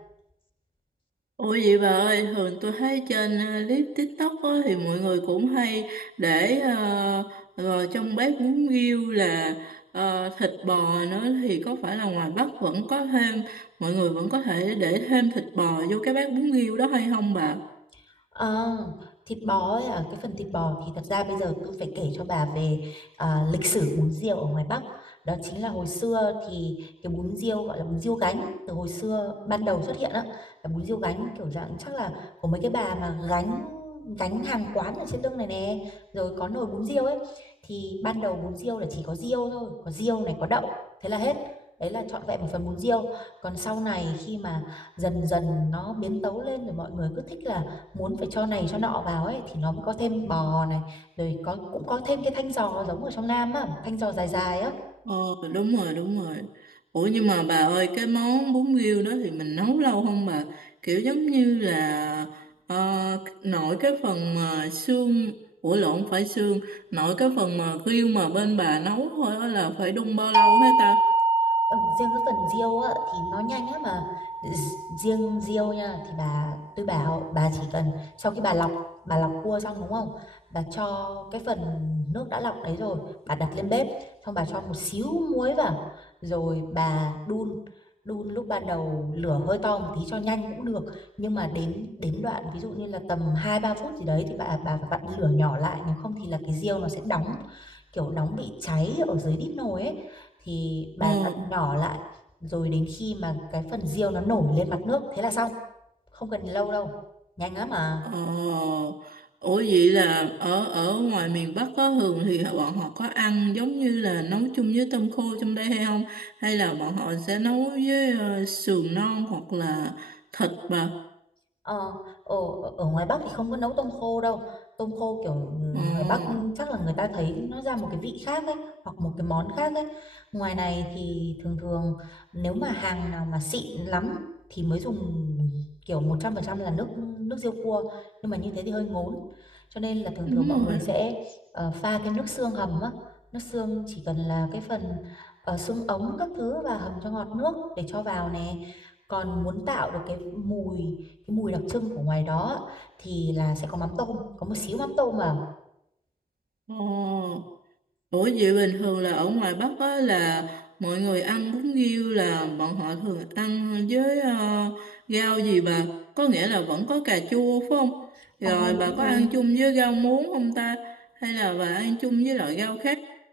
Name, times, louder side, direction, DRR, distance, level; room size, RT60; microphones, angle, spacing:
voice 1, 1.4-17.6 55.1-65.3 65.6-71.0 101.0-101.4 108.0-120.9 125.7-126.5 140.3-141.0 156.7-157.4 158.1-165.9 166.2-172.9, right 4 dB, 80° right, 5 dB, 2.0 m, -25 dB
voice 2, 18.3-40.7 41.0-41.4 41.8-54.8 71.7-78.7 79.0-83.0 83.3-83.9 84.2-87.6 88.1-102.0 102.4-105.5 106.1-106.9 107.4-108.0 121.6-122.0 122.3-124.4 124.8-128.6 128.9-134.2 134.5-139.2 139.5-141.1 141.5-143.0 143.3-150.9 151.3-155.4 168.4-169.3, left 1 dB, 35° left, 5 dB, 7.0 m, -29 dB
sound 1, 70.3-76.3, right 3 dB, 20° right, 2.0 m, -24 dB
29.0 x 19.0 x 8.5 m, 0.80 s
wide cardioid pair, 50°, 15 cm